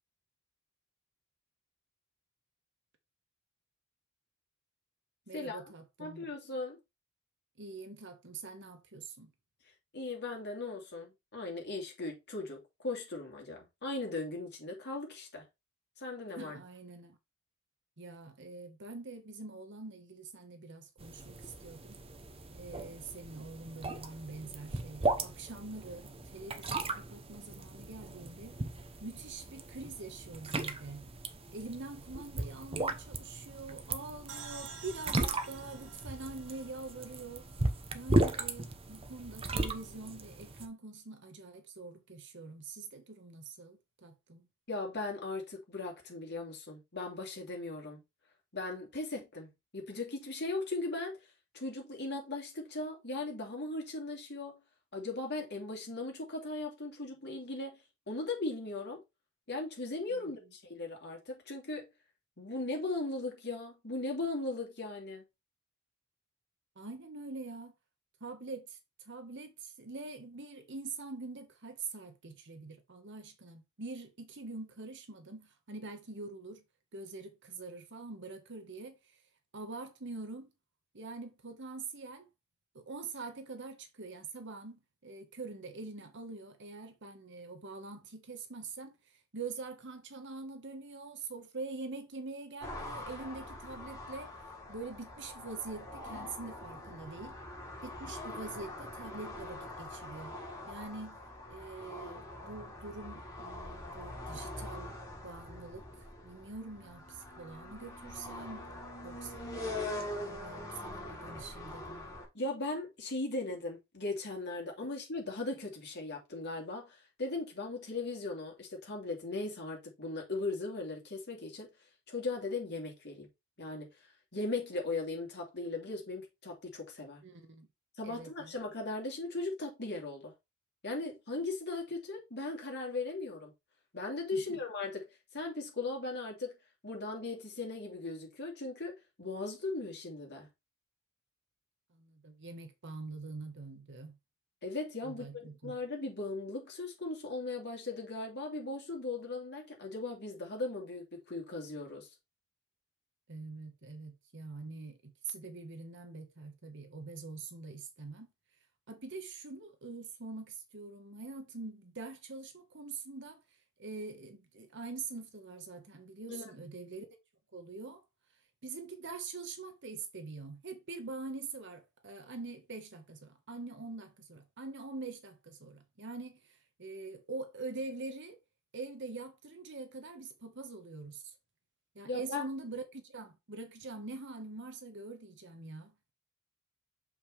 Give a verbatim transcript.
Merhaba Selam, ne tatlım. yapıyorsun? İyiyim tatlım. Sen ne yapıyorsun? İyi ben de ne olsun. Aynı iş, güç, çocuk, koşturmaca. Aynı döngünün içinde kaldık işte. Sende ne var? Aynen. öyle. Ya e, ben de bizim oğlanla ilgili seninle biraz konuşmak istiyordum. E, senin oğlunda olan benzer şeyler. Akşamları televizyonu kapatma zamanı geldiğinde müthiş bir kriz yaşıyoruz evde. Elimden kumandayı almaya çalışıyor, ağlıyor, birazcık daha lütfen anne yalvarıyor. Yani e, bu konuda televizyon ve ekran konusunda acayip zorluk yaşıyorum. Sizde durum nasıl tatlım? Ya ben artık bıraktım biliyor musun? Ben baş edemiyorum. Ben pes ettim. Yapacak hiçbir şey yok çünkü ben çocukla inatlaştıkça yani daha mı hırçınlaşıyor? Acaba ben en başında mı çok hata yaptım çocukla ilgili? Onu da bilmiyorum. Yani çözemiyorum da bir Hmm. şeyleri artık. Çünkü bu ne bağımlılık ya? Bu ne bağımlılık yani? Aynen öyle ya. Tablet, tabletle bir insan günde kaç saat geçirebilir Allah aşkına? Bir iki gün karışmadım. Hani belki yorulur, gözleri kızarır falan bırakır diye. Abartmıyorum. Yani potansiyel on saate kadar çıkıyor. Yani sabahın e, köründe eline alıyor. Eğer ben e, o bağlantıyı kesmezsem gözler kan çanağına dönüyor. Sofraya yemek yemeye gelmiyor. Elindeki tabletle böyle bitmiş bir vaziyette kendisinin de farkında değil. Bitmiş bir vaziyette tabletle vakit geçiriyor. Yani eee, bu durum, hmm, bu dijital bağımlılık bilmiyorum ya psikoloğa mı götürsem yoksa bilmiyorum sana bir danışayım dedim. Ya ben şeyi denedim geçenlerde ama şimdi daha da kötü bir şey yaptım galiba. Dedim ki ben bu televizyonu, işte tableti neyse artık bunlar ıvır zıvırları kesmek için çocuğa dedim yemek vereyim. Yani yemekle oyalayayım tatlıyla biliyorsun benim tatlıyı çok sever. Hmm, Sabahtan evet akşama evet. kadar da şimdi çocuk tatlı yer oldu. Yani hangisi daha kötü? Ben karar veremiyorum. Ben de düşünüyorum artık. Sen psikoloğa ben artık buradan diyetisyene gibi gözüküyor. Çünkü boğaz durmuyor şimdi de. Anladım. Yemek bağımlılığına döndü. Evet ya O bu da kötü. çocuklarda bir bağımlılık söz konusu olmaya başladı galiba. Bir boşluğu dolduralım derken acaba biz daha da mı büyük bir kuyu kazıyoruz? Evet, evet. Yani ikisi de birbirinden beter tabii. Obez olsun da istemem. A, Bir de şunu e, sormak istiyorum. Hayatım ders çalışma konusunda e, aynı sınıftalar zaten biliyorsun Evet. ödevleri de çok oluyor. Bizimki ders çalışmak da istemiyor. Hep bir bahanesi var. E, anne beş dakika sonra, anne on dakika sonra, anne on beş dakika sonra. Yani e, o ödevleri evde yaptırıncaya kadar biz papaz oluyoruz. Ya Ya en ben sonunda bırakacağım, bırakacağım. Ne halin varsa gör diyeceğim ya.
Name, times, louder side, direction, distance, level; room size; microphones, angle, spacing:
voice 1, 5.3-6.3 7.6-9.3 16.3-17.2 18.0-22.0 22.5-28.6 29.0-31.1 31.5-37.5 37.9-44.5 60.1-60.5 66.7-67.7 68.2-76.6 76.9-78.9 79.5-80.5 80.9-82.3 82.7-94.3 94.7-97.4 97.8-100.3 100.7-101.2 101.5-105.0 105.2-108.7 109.0-109.5 110.2-112.1 127.2-127.7 128.0-128.6 134.3-134.6 141.9-144.2 145.0-145.8 153.3-158.3 158.9-163.4 163.8-167.1 167.5-168.0 168.6-178.4 178.7-181.3 181.9-186.1, right 3 dB, 60° right, 1.4 m, -44 dB
voice 2, 6.0-6.8 9.9-15.4 16.0-16.6 44.7-48.0 48.5-51.2 51.5-54.6 54.9-59.0 59.5-61.9 62.4-65.2 112.3-121.7 122.1-123.3 123.6-127.2 128.0-130.3 130.8-133.5 133.9-136.5 136.8-140.5 144.6-152.1 166.3-166.4 182.1-182.4, left 3 dB, 50° left, 3.0 m, -38 dB
sound 1, 21.0-40.7, right 2 dB, 25° right, 0.8 m, -37 dB
sound 2, 34.3-37.6, right 6 dB, 75° right, 1.6 m, -50 dB
sound 3, 92.6-112.3, left 1 dB, 15° left, 3.3 m, -44 dB
6.8 x 5.4 x 3.3 m
head